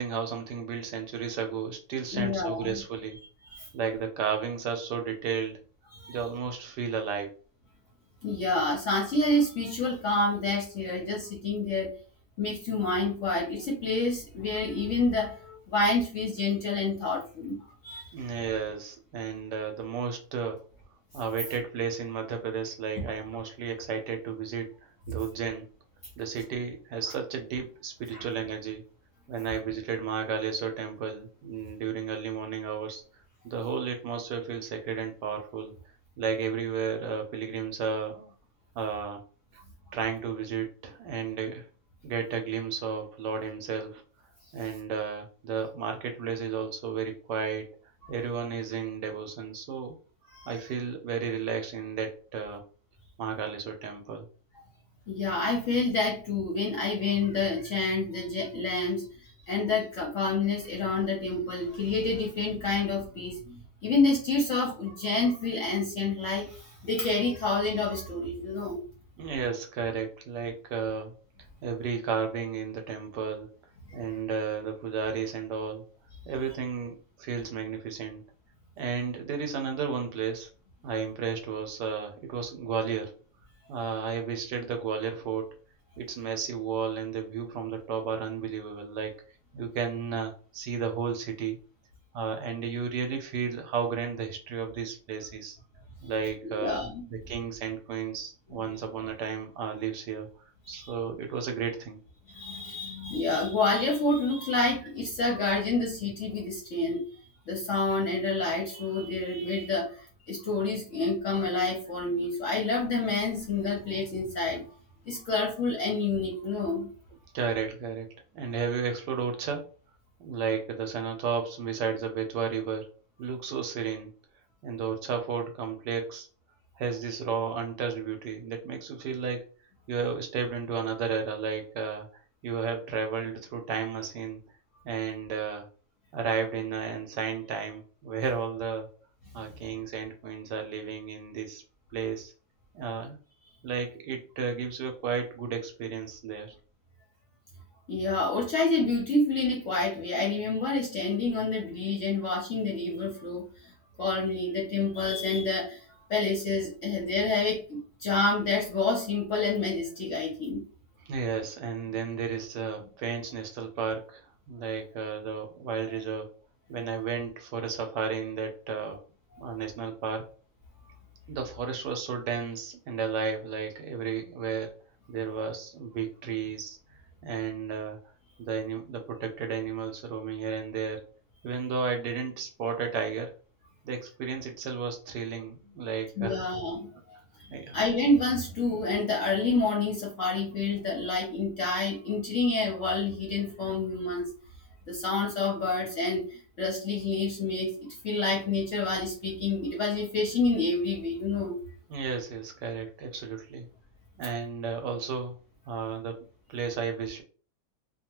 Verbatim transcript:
how something built centuries ago still stands so Yeah. gracefully. Like the carvings are so detailed, they almost feel alive. Yeah, Sanchi has a spiritual calm that's here, just sitting there makes your mind quiet. It's a place where even the vine feels gentle and thoughtful. Yes, and uh, the most uh, awaited place in Madhya Pradesh, like I am mostly excited to visit the Ujjain. The city has such a deep spiritual energy. When I visited Mahakaleshwar temple mm, during early morning hours, the whole atmosphere feels sacred and powerful. Like everywhere, uh, pilgrims are uh, trying to visit and uh, get a glimpse of Lord Himself. And uh, the marketplace is also very quiet. Everyone is in devotion, so I feel very relaxed in that uh, Mahakaleshwar temple. Yeah, I felt that too when I went. The chant, the j- lamps, and the ca- calmness around the temple create a different kind of peace. Even the streets of Ujjain feel ancient, like they carry thousands of stories. You know. Yes, correct. Like uh, every carving in the temple and uh, the pujaris and all, everything feels magnificent. And there is another one place I impressed was uh, it was Gwalior. Uh, I visited the Gwalior fort. Its massive wall and the view from the top are unbelievable. Like you can uh, see the whole city, uh, and you really feel how grand the history of this place is. Like uh, Yeah. the kings and queens once upon a time uh, lives here. So it was a great thing. Yeah, Gwalior Fort looks like it's a guardian the city with strength. The sound and the lights show there made the stories uh, come alive for me. So I love the man's single plates inside. It's colorful and unique, you know. Correct, correct. And have you explored Orcha? Like the cenotaphs beside the Betwa River look so serene, and the Orcha Fort complex has this raw, untouched beauty that makes you feel like you have stepped into another era, like uh, you have traveled through time machine and uh, arrived in an ancient time where all the uh, kings and queens are living in this place. Uh, like it uh, gives you a quite good experience there. Yeah, Orcha is a beautiful in a quiet way. I remember standing on the bridge and watching the river flow calmly. The temples and the palaces uh, there have a charm that's both simple and majestic, I think. Yes, and then there is the Pench National Park, like uh, the wild reserve. When I went for a safari in that uh, uh, national park, the forest was so dense and alive. Like everywhere, there was big trees and uh, the anim- the protected animals roaming here and there. Even though I didn't spot a tiger, the experience itself was thrilling. Like uh, Yeah. I went once too, and the early morning safari felt the- like entire, entering a world hidden from humans. The sounds of birds and rustling leaves makes it feel like nature was speaking. It was refreshing in every way, you know. Yes, yes, correct, absolutely. And uh, also, uh, the place I visited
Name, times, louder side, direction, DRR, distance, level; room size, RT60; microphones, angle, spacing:
voice 1, 0.0-3.2 3.7-5.6 6.1-7.3 18.1-20.6 21.1-24.7 25.1-25.7 26.2-28.8 29.3-33.0 33.4-35.7 36.2-38.3 38.7-39.2 39.9-41.6 42.0-44.0 44.5-47.7 48.1-49.9 50.5-52.6 53.2-54.3 69.2-71.1 71.6-73.5 73.9-75.8 76.3-78.2 78.8-80.5 80.8-83.1 83.7-85.5 86.0-89.1 89.5-91.6 92.1-95.6 96.0-100.3 100.7-102.0 117.3-118.1 118.3-119.6 120.2-122.9 123.2-124.1 124.6-126.3 126.8-129.5 129.9-134.4 134.8-135.7 136.1-138.9 139.3-141.6 141.9-142.3 142.7-143.2 143.6-146.5 161.1-166.3 166.7-169.0 169.4-170.3 171.3-174.8 175.1-176.8 177.2-178.0 178.4-181.0 181.4-183.3 183.8-186.5 187.5-187.8 201.9-203.7 204.2-205.3 205.7-206.2 206.5-207.2, right 6 dB, 75° right, 5 dB, 1.2 m, -33 dB
voice 2, 2.1-2.8 3.5-3.7 5.9-6.2 8.2-11.9 12.4-17.6 17.8-18.1 28.1-28.2 50.3-50.5 55.1-59.1 59.5-68.8 96.4-97.0 100.7-100.9 102.3-107.0 107.5-114.7 115.1-116.9 147.9-153.7 154.0-155.8 156.1-160.6 186.2-186.9 187.4-194.3 194.9-197.7 198.0-201.6, left 3 dB, 60° left, -1 dB, 0.8 m, -28 dB
2.8 x 2.2 x 2.9 m, 0.38 s
omnidirectional pair, 1.9 m